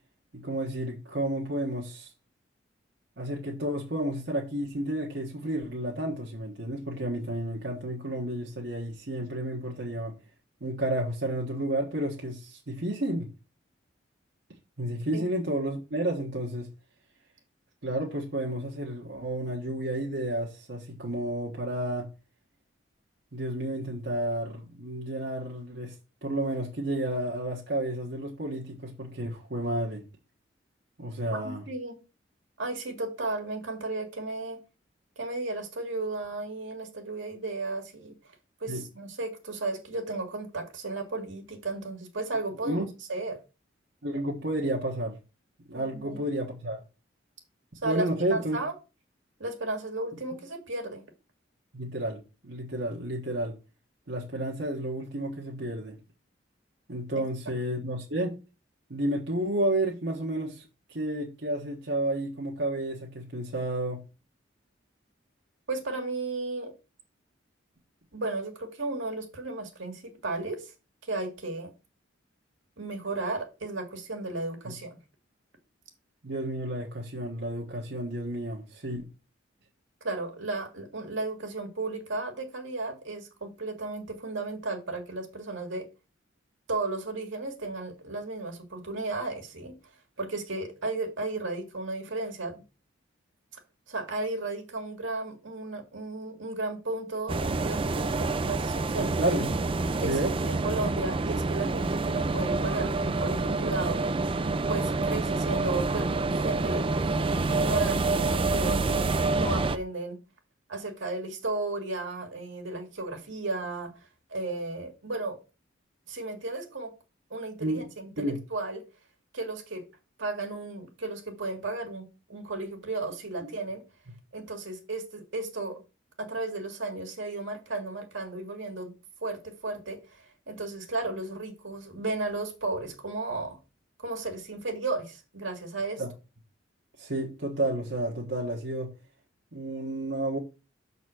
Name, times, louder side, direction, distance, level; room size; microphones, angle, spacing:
voice 1, 0.3-2.1 3.2-10.1 10.6-13.3 14.8-16.7 17.8-22.1 23.3-25.9 26.2-30.0 31.0-31.6 38.7-38.8 42.6-42.8 44.0-45.2 45.7-46.8 47.8-48.6 51.7-53.6 54.1-56.0 56.9-58.4 58.9-60.6 60.9-64.0 74.6-74.7 76.2-79.1 99.0-99.5 100.0-100.3 117.6-117.8 118.2-118.4 123.4-123.5 136.0-136.1 137.0-138.9 139.5-140.4, right 1 dB, 60° right, 1.3 m, -31 dB
voice 2, 31.3-32.0 32.6-34.6 35.2-38.1 38.6-42.8 43.1-43.4 45.7-46.2 47.8-48.0 48.3-48.7 49.4-51.0 65.7-66.7 68.1-70.7 71.1-71.7 72.8-75.0 80.0-85.8 86.7-89.8 90.2-92.6 93.9-99.1 100.0-104.0 104.7-106.9 107.5-110.2 110.7-113.9 114.3-115.4 116.1-116.9 117.3-118.8 119.3-119.8 120.2-123.8 124.3-125.8 126.2-129.0 129.2-133.6 134.0-136.0, right 2 dB, 80° right, 1.8 m, -34 dB
sound 1, 97.3-109.8, right 3 dB, 30° right, 0.4 m, -27 dB
6.5 x 4.1 x 6.3 m
head